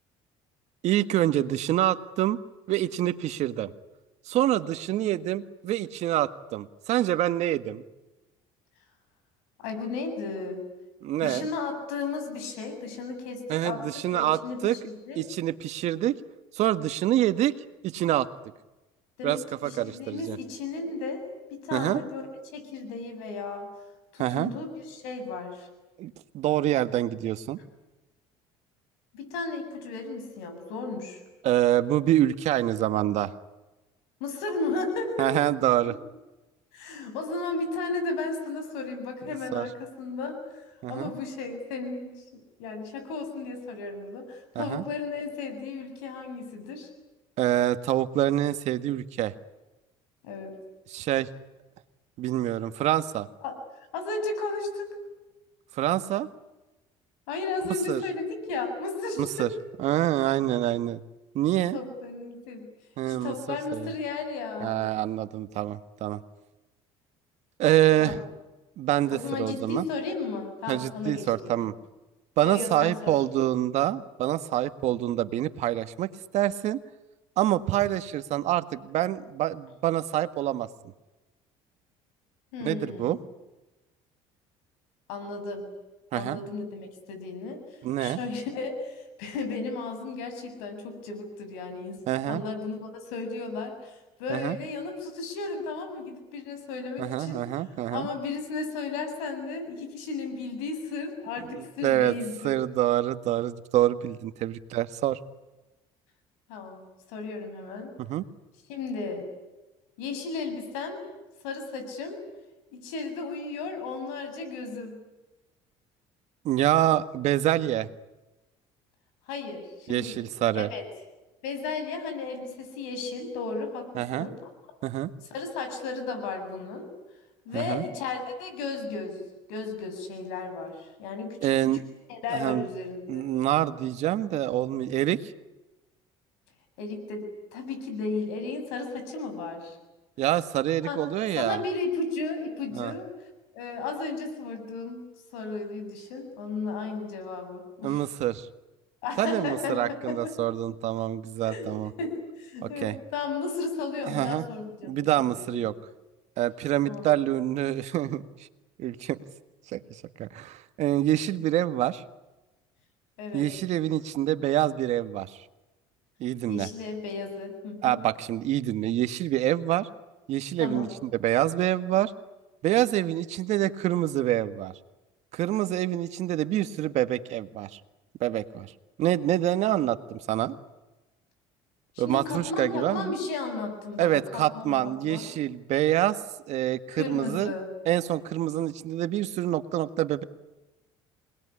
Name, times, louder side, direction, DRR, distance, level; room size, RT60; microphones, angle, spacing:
voice 1, 0.8-2.4 2.7-3.7 4.3-7.8 11.0-11.5 13.5-14.8 15.1-16.2 16.5-17.6 17.8-18.3 19.2-20.4 21.7-22.0 24.2-24.5 26.0-27.6 31.4-33.3 35.2-35.9 39.3-39.7 40.8-41.1 44.5-44.8 47.4-49.3 50.9-51.3 52.2-53.3 55.8-56.3 57.9-58.0 59.2-59.5 59.8-61.0 61.3-61.8 63.0-63.9 64.6-66.2 67.6-68.2 68.8-69.8 70.7-71.7 72.4-76.8 77.4-80.7 82.6-83.2 86.1-86.4 87.8-88.2 92.1-92.4 94.3-94.6 97.0-98.1 101.6-102.1 102.4-105.2 108.0-108.2 116.4-117.9 119.9-120.7 123.9-124.3 124.8-125.1 127.5-127.8 131.4-131.8 132.3-132.7 133.1-135.3 140.2-141.6 142.7-142.9 147.8-148.5 149.2-151.9 152.8-153.0 154.0-154.4 154.8-155.7 156.4-158.2 158.8-159.2 159.7-162.0 163.3-165.4 166.2-166.7 167.8-169.9 170.3-172.1 172.6-174.7 175.3-177.8 178.2-178.7 179.0-180.6 182.0-183.1 184.0-186.2 186.5-187.5 187.8-190.2, right 13 dB, 65° right, 12 dB, 1.7 m, -26 dB
voice 2, 9.6-10.6 11.2-15.2 19.2-21.2 21.5-22.3 22.5-23.7 24.1-25.7 29.1-31.2 34.2-35.3 36.7-40.4 40.9-42.2 42.6-46.9 50.2-50.5 53.4-53.5 53.9-54.9 57.3-59.5 61.7-62.7 63.1-64.9 68.0-68.1 69.1-71.7 72.4-73.1 82.5-83.2 85.1-85.6 86.1-87.6 88.0-92.0 92.3-97.4 97.9-102.5 106.5-106.8 107.1-107.9 108.7-109.2 110.0-111.0 111.4-112.2 112.7-115.0 119.3-120.2 120.5-120.8 121.4-124.3 125.3-126.9 127.4-131.8 132.1-133.3 136.8-139.8 140.8-141.0 141.4-143.1 143.5-145.0 145.3-148.0 149.0-150.3 151.4-151.7 152.0-155.5 156.9-157.1 163.2-163.5 166.5-168.0 170.6-170.9 181.9-185.3 186.9-187.7, left 4 dB, 90° left, 6 dB, 7.7 m, -34 dB
28.0 x 20.5 x 10.0 m, 1.1 s
supercardioid pair, 100°, 13 cm